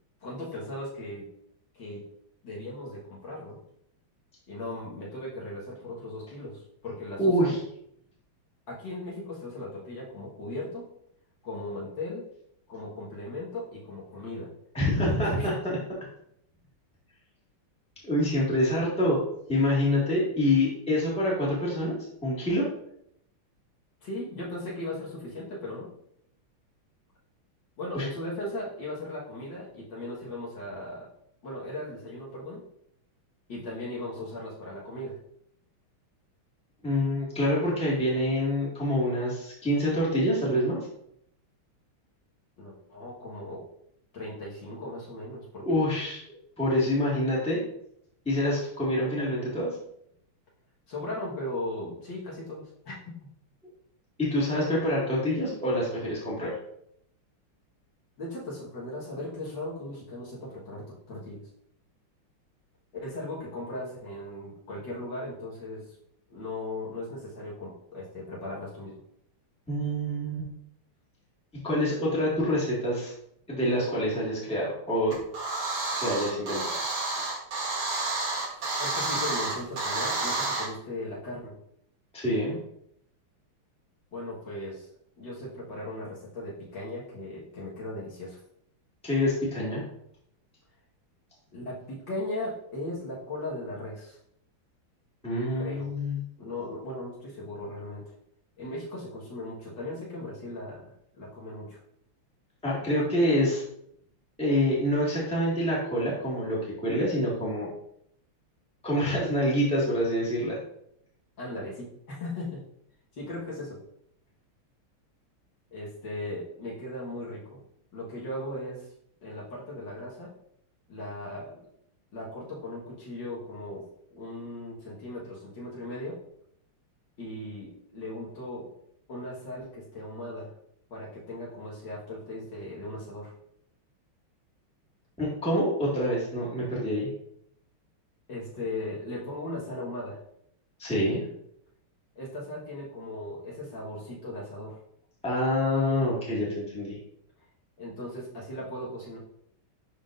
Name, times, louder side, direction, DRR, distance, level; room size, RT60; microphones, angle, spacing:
voice 1, 0.2-1.3 1.7-2.1 2.4-3.6 4.5-7.6 8.7-10.9 11.4-12.3 12.7-14.5 14.9-15.6 24.0-25.9 27.8-31.1 31.4-32.6 33.5-35.2 42.6-43.7 44.1-45.9 50.9-52.9 58.2-61.4 63.0-66.0 66.3-68.9 78.8-81.6 84.1-84.9 85.2-88.4 91.5-94.2 95.5-96.0 96.4-98.0 98.6-100.9 101.1-101.8 111.4-112.6 113.1-113.8 115.7-117.6 117.9-118.9 119.2-120.3 120.9-121.6 122.1-123.8 124.1-126.2 127.2-128.7 129.1-130.5 130.9-133.3 138.3-140.2 142.2-144.8 147.8-149.2, left 1 dB, 60° left, -6 dB, 2.1 m, -37 dB
voice 2, 7.2-7.6 14.7-15.8 18.0-19.2 19.5-21.9 22.2-22.6 27.9-28.1 36.8-40.8 45.6-47.6 48.3-49.7 54.2-56.5 69.7-70.5 71.6-73.1 73.5-75.2 76.0-76.8 82.1-82.6 89.0-89.8 95.2-96.2 102.6-103.6 104.4-107.7 108.8-110.6 135.2-137.1 140.8-141.2 145.2-147.0, left 1 dB, 5° left, -5 dB, 1.6 m, -26 dB
sound 1, 75.1-80.7, right 3 dB, 70° right, 2.2 m, -30 dB
10.5 x 3.8 x 2.5 m, 0.72 s
omnidirectional pair, 2.4 m